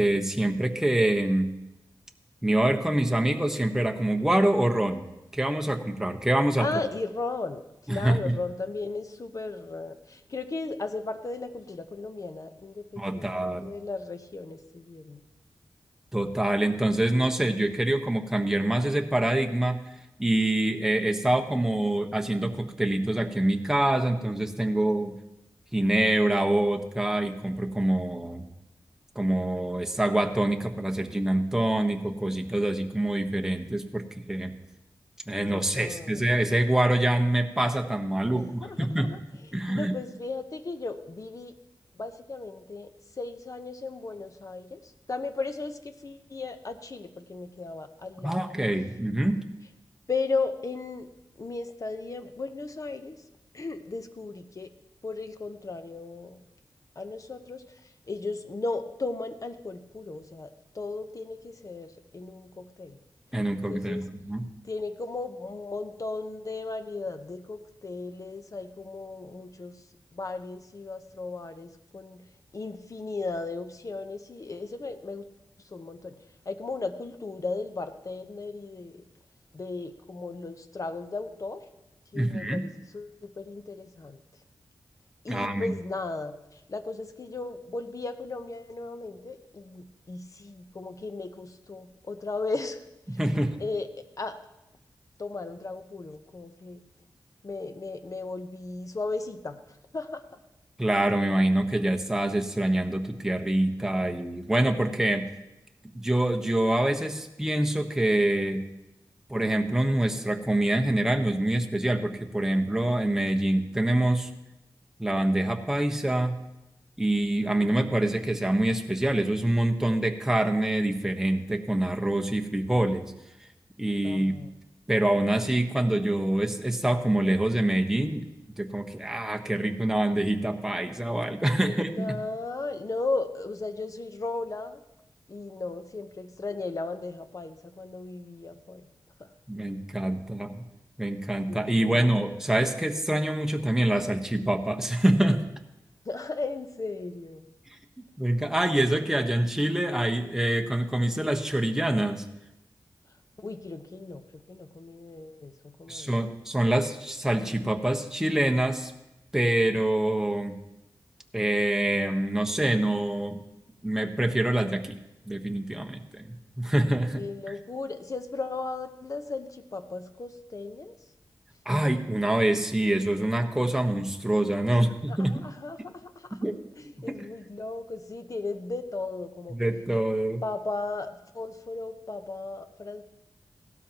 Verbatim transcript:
Eh, siempre que me iba a ver con mis amigos, siempre era como guaro o ron. ¿Qué vamos a comprar? ¿Qué vamos a Ah, tomar? y ron, claro, ron también es súper, eh, creo que hace parte de la cultura colombiana, independientemente Total. de las regiones, estoy viendo. Total, entonces no sé, yo he querido como cambiar más ese paradigma y eh, he estado como haciendo coctelitos aquí en mi casa, entonces tengo ginebra, vodka y compro como, como esta agua tónica para hacer gin and tonic o cositas así como diferentes porque eh, no sé, es que ese, ese guaro ya me pasa tan maluco. No, pues fíjate que yo viví básicamente seis años en Buenos Aires. También por eso es que fui a, a Chile, porque me quedaba al Ah, lado. ok. Ujú. Pero en mi estadía en Buenos Aires descubrí que, por el contrario a nosotros, ellos no toman alcohol puro, o sea, todo tiene que ser en un cóctel. En un cóctel. Entonces, Ujú. tiene como un montón de variedad de cócteles, hay como muchos bares y gastrobares con infinidad de opciones y eso me, me gustó un montón. Hay como una cultura del bartender y de, de como los tragos de autor que me Ujú. parece súper interesante. Y Ah, pues me- nada, la cosa es que yo volví a Colombia nuevamente y, y sí, como que me costó otra vez eh, a tomar un trago puro, como que me, me, me volví suavecita. Claro, me imagino que ya estabas extrañando tu tierrita y bueno, porque yo, yo a veces pienso que, por ejemplo, nuestra comida en general no es muy especial, porque por ejemplo en Medellín tenemos la bandeja paisa y a mí no me parece que sea muy especial, eso es un montón de carne diferente con arroz y frijoles. Ajá. Y, pero aún así, cuando yo he, he estado como lejos de Medellín, yo como que, ah, qué rico una bandejita paisa o algo. Total, no, o sea, yo soy rola y no, siempre extrañé la bandeja paisa cuando vivía afuera. Me encanta, me encanta. Y bueno, ¿sabes qué extraño mucho también? Las salchipapas. En serio. Me enca- Ah, y eso que allá en Chile hay, eh, com- comiste las chorillanas. Uy, creo que no, creo que no comí de eso, ¿cómo es? Son, son las salchipapas chilenas, pero eh, no sé, no me prefiero las de aquí, definitivamente. Qué locura. ¿Si has probado las salchipapas costeñas? Ay, una vez sí, eso es una cosa monstruosa, ¿no? Es muy loco, sí, tienen de todo, como De todo. papa fósforo, papa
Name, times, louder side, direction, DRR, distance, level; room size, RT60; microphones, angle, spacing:
voice 1, 0.0-1.5 2.4-6.7 7.9-8.4 13.0-13.7 16.1-19.8 20.2-25.2 25.7-28.5 29.1-34.6 35.3-39.2 39.5-40.0 48.2-49.5 63.3-64.5 82.1-82.7 85.3-85.7 93.1-93.6 100.8-105.3 105.9-108.6 109.3-114.3 115.0-116.4 117.0-123.1 123.8-124.3 124.9-128.3 128.6-132.2 139.5-140.6 141.0-145.4 148.0-152.2 155.9-158.9 159.3-160.6 161.3-163.4 163.8-165.0 165.2-167.3 171.6-175.4 176.4-176.6 177.0-177.2 179.5-180.4, right 1 dB, 5° right, 3 dB, 1.2 m, -25 dB
voice 2, 6.6-15.2 35.5-36.3 38.3-39.2 39.5-41.5 41.9-42.9 43.2-48.4 50.1-51.1 51.4-53.2 53.5-54.7 55.0-56.4 57.0-63.0 63.7-64.1 64.6-69.8 70.1-72.2 72.5-75.2 75.6-76.2 76.4-79.1 79.5-81.6 82.1-84.2 85.2-92.8 93.1-93.2 93.6-93.9 94.2-94.4 95.2-96.8 97.4-99.6 99.9-100.2 117.5-118.0 124.0-124.5 131.6-134.8 135.3-138.8 139.2-139.3 141.5-142.1 146.0-147.5 153.4-156.1 167.2-170.9 174.7-176.4 176.8-179.6 180.4-183.0, left 3 dB, 45° left, 9 dB, 1.0 m, -36 dB
17.0 x 12.5 x 3.0 m, 0.94 s
wide cardioid pair, 75°, 8 cm